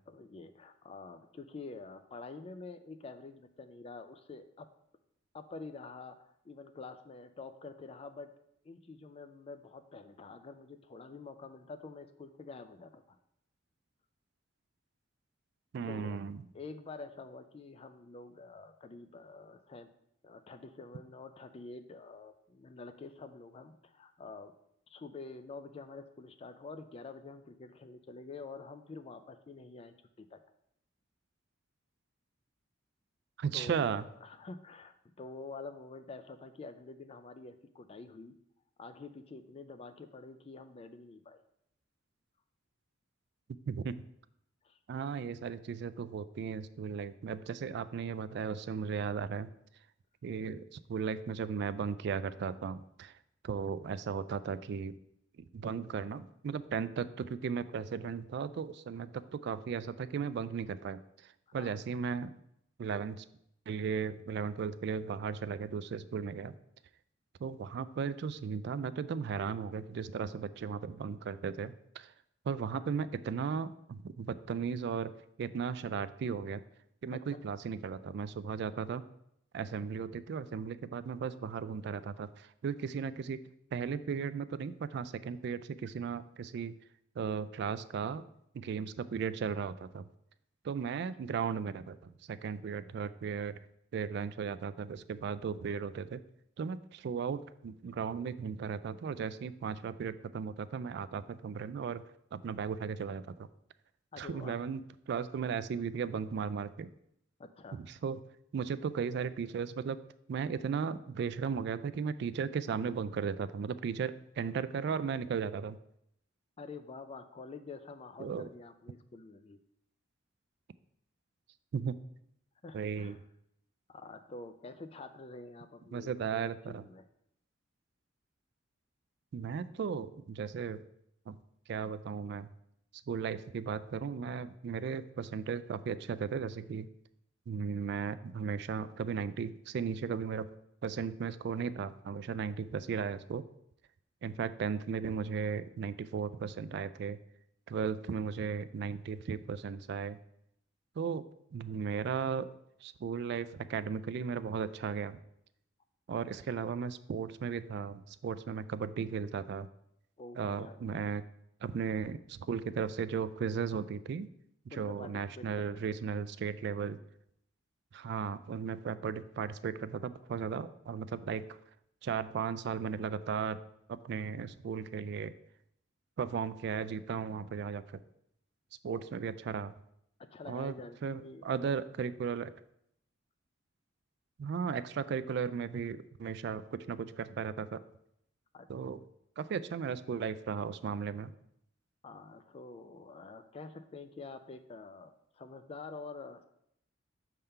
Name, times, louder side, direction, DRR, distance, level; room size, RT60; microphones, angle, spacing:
voice 1, 0.1-4.7 5.3-8.3 8.6-13.2 15.9-16.2 16.5-19.9 20.2-24.5 24.9-30.4 33.5-38.4 38.8-41.4 44.6-44.8 61.5-61.7 72.8-72.9 77.1-77.4 104.1-104.6 107.4-107.8 116.6-119.6 122.6-123.2 123.9-127.1 160.2-160.7 164.7-166.0 178.8-179.1 180.2-181.6 188.5-188.9 192.0-196.5, left 3 dB, 30° left, 10 dB, 0.3 m, -48 dB
voice 2, 15.7-16.5 33.4-34.0 43.7-44.0 44.9-49.5 50.2-53.2 53.4-55.0 55.5-62.3 62.8-63.2 63.7-66.5 67.4-72.1 72.5-75.1 75.4-76.6 77.0-79.0 79.5-83.4 83.7-86.7 87.2-88.2 88.5-90.1 90.6-93.6 93.9-96.2 96.6-102.0 102.3-103.5 104.2-106.9 107.7-108.2 108.5-110.0 110.3-115.8 118.2-118.5 121.7-122.0 122.7-123.2 125.9-126.8 129.3-130.8 131.3-131.4 131.7-132.5 133.1-136.9 137.5-140.5 140.8-143.4 144.2-147.2 147.7-150.2 151.0-152.5 152.8-155.2 156.1-159.7 160.4-161.2 161.6-164.3 164.7-167.0 167.9-171.6 172.0-173.6 173.9-175.3 176.2-178.0 178.8-179.7 180.5-180.7 181.0-182.5 184.4-187.8 188.7-189.0 189.4-191.3, right 6 dB, 60° right, 14 dB, 0.3 m, -36 dB
6.6 x 3.6 x 5.6 m, 0.75 s
head